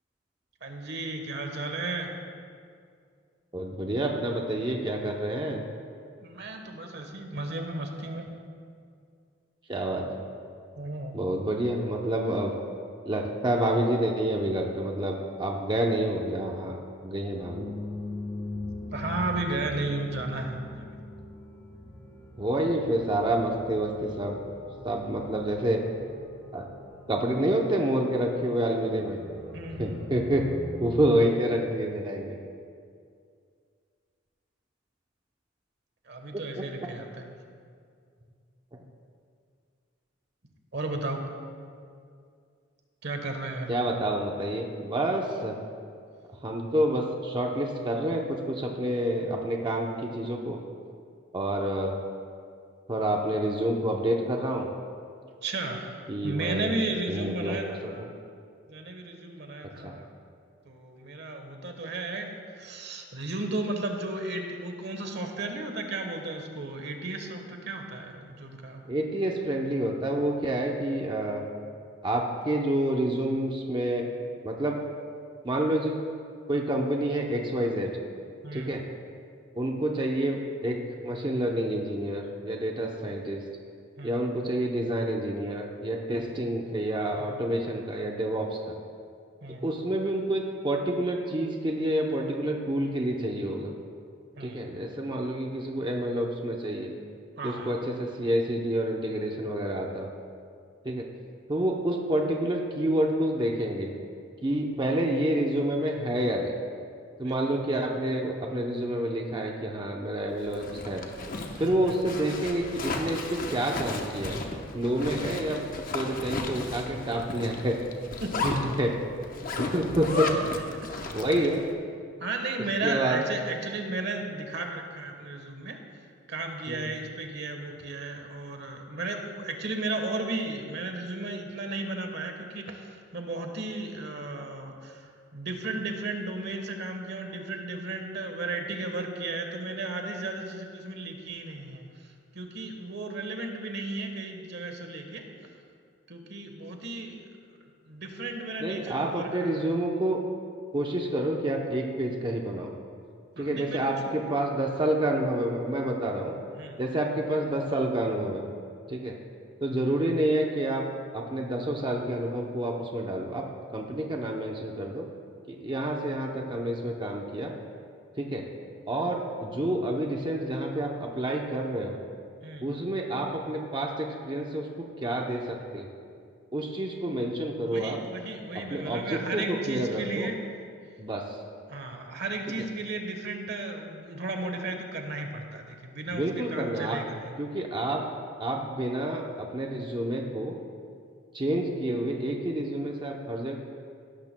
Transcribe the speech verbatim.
हाँ जी, क्या हाल चाल है। बहुत बढ़िया। अपना बताइए, क्या कर रहे हैं? मैं तो बस ऐसे ही मजे में, मस्ती में। क्या बात है। हम्म। बहुत बढ़िया। मतलब अब लगता है भाभी जी नहीं है अभी घर पे। मतलब आप गए नहीं हो जहाँ गई हैं भाभी? हाँ, अभी गया नहीं हूँ, जाना है मुझे भी। वो ही फिर सारा मस्ती वस्ती सब सब मतलब जैसे अ, कपड़े नहीं होते मोर के रखे हुए अलमीरे में। हम्म हम्म। वो वहीं पे रख दिए थे ढाई घंटे। अभी तो ऐसे ही रखे जाते हैं। और बताओ, क्या कर रहे हैं। क्या बताऊं, बताइए बस। हम तो बस शॉर्ट लिस्ट कर रहे हैं कुछ कुछ अपने अपने काम की चीज़ों को। और थोड़ा अपने रिज्यूम को अपडेट कर रहा हूँ अच्छा, कि मैंने मैं भी कहीं रिज्यूम अप्लाई बनाया कर था। सकूँ। मैंने भी रिज्यूम बनाया था। अच्छा। तो मेरा होता तो है रिज्यूम, तो मतलब जो एट वो कौन सा सॉफ्टवेयर नहीं होता, क्या बोलते हैं उसको, एटीएस सॉफ्टवेयर क्या होता है जो उनका। ए टी एस फ्रेंडली होता है। वो क्या है कि अ, आपके जो रिज्यूम्स में मतलब मान लो जी कोई कंपनी है एक्स वाई जेड। ठीक हम्म है। उनको चाहिए एक मशीन लर्निंग इंजीनियर या डेटा साइंटिस्ट, या हम्म उनको चाहिए डिज़ाइन इंजीनियर या टेस्टिंग या ऑटोमेशन का या डेवॉप्स का। तो हम्म उसमें भी उनको एक पर्टिकुलर चीज़ के लिए या पर्टिकुलर टूल के लिए चाहिए होगा। ठीक हम्म। है। जैसे मान लो कि किसी को एम एल ओप्स में चाहिए कि हाँ उसको हाँ। अच्छे से सी आई सी डी और इंटीग्रेशन वगैरह आता हो। ठीक है। तो वो उस पर्टिकुलर कीवर्ड को देखेंगे कि पहले ये रिज्यूमे में है या नहीं। तो मान लो कि आपने अपने रिज्यूमे में लिखा है कि हाँ मेरा एम एल ओप्स है। फिर वो उससे देखेंगे कि इसने इस पे क्या काम किया है, फ्लो में है या फिर कहीं से उठा के टाप दिया है। ठीक है। वही है। हाँ नहीं, मेरा उसके बाद ऐसे एक्चुअली मैंने दिखा भी रखा है अपने रिज्यूम में। काम किया हम्म, है, इस पे किया है, वो किया है। और मैंने एक्चुअली मेरा और भी, मैंने रिज्यूम में इतना नहीं बना पाया क्योंकि मैं बहुत ही डिफरेंट डिफरेंट डोमेन से काम किया और डिफरेंट डिफरेंट वैरायटी के वर्क किया है, तो मैंने आधी से ज्यादा चीजें तो इसमें लिखी ही नहीं है क्योंकि वो रेलेवेंट भी नहीं है कई जगह से लेके, क्योंकि बहुत ही डिफरेंट मेरा नहीं, नेचर ऑफ आप वर्क अपने रहा है। रिज्यूमो को कोशिश करो कि आप एक पेज का ही बनाओ। ठीक हाँ है। नहीं, जैसे मैं कुछ। आपके पास दस साल का अनुभव है, मैं मैं बता रहा हूँ। हम्म जैसे आपके पास दस साल का अनुभव है। ठीक है। तो जरूरी नहीं है कि आप अपने दसों साल के अनुभव को आप उसमें डालो। आप कंपनी का नाम मेंशन कर दो कि यहाँ से यहाँ तक हमने इसमें काम किया। ठीक है। और जो अभी रिसेंट जहाँ पे आप अप्लाई कर रहे हो हम्म उसमें आप अपने पास्ट एक्सपीरियंस से उसको क्या दे सकते हो, उस चीज को मेंशन करो वही आप। वही वही मैं अपने बोला, मैं हर ऑब्जेक्टिव को एक चीज क्लियर के रखो। लिए। बस। हाँ, हर एक ठीक चीज है। के लिए डिफरेंट थोड़ा मॉडिफाई तो करना ही पड़ता है, देखिए बिना उसके बिल्कुल काम करना है आप, चलेगा नहीं। क्योंकि आप आप बिना अपने रिज्यूमे को चेंज किए हुए एक ही रिज्यूमे से आप हर जगह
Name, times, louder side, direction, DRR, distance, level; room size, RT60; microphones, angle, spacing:
voice 1, 0.6-2.2 6.2-8.3 10.8-11.2 18.9-21.0 29.5-30.0 36.1-37.3 40.7-41.3 43.0-43.7 55.4-58.0 58.7-60.1 60.6-68.8 78.4-78.8 84.0-84.3 86.2-86.3 87.2-87.5 89.4-89.7 94.4-94.6 97.4-97.8 107.2-107.4 111.6-111.9 115.0-115.1 118.2-118.5 120.8-121.1 122.2-125.8 126.3-145.3 146.1-147.2 147.8-149.6 153.4-154.2 156.6-156.8 158.9-159.0 172.4-172.7 177.7-180.4 181.7-187.3, right 2 dB, 60° right, 4 dB, 1.2 m, -34 dB
voice 2, 3.5-5.6 9.7-10.1 11.1-12.5 13.0-16.8 17.0-17.7 22.4-24.4 24.8-25.8 26.5-26.7 27.1-29.2 29.8-30.5 30.8-32.4 36.3-36.4 36.8-36.9 43.7-45.6 46.4-50.6 51.3-52.0 52.9-54.7 56.1-56.7 57.1-57.6 58.0-58.1 59.8-59.9 68.8-71.4 72.0-74.1 74.4-74.8 75.4-76.0 76.5-77.9 78.5-78.8 79.6-80.8 81.0-83.4 84.0-88.8 89.6-93.7 94.4-96.9 97.4-100.1 100.8-101.1 101.5-103.9 104.4-106.5 107.2-111.1 111.6-114.4 114.7-115.6 115.9-117.8 118.4-119.0 119.6-120.5 121.1-121.7 122.8-123.2 126.7-126.9 148.6-150.2 150.7-152.7 153.4-156.3 156.8-158.4 158.9-159.1 159.6-160.9 161.1-163.4 163.7-165.1 165.5-167.5 168.2-168.5 168.9-172.0 172.6-175.9 176.5-178.0 178.7-180.3 181.0-181.4 186.1-187.0 187.4-188.1 188.4-190.5 191.3-193.5, right 1 dB, 25° right, 0 dB, 0.7 m, -28 dB
sound 1, 17.3-31.0, left 2 dB, 25° left, 3.1 m, -41 dB
Zipper (clothing), 110.4-121.6, left 3 dB, 45° left, 0.9 m, -34 dB
16.5 x 12.5 x 2.2 m, 2.2 s
head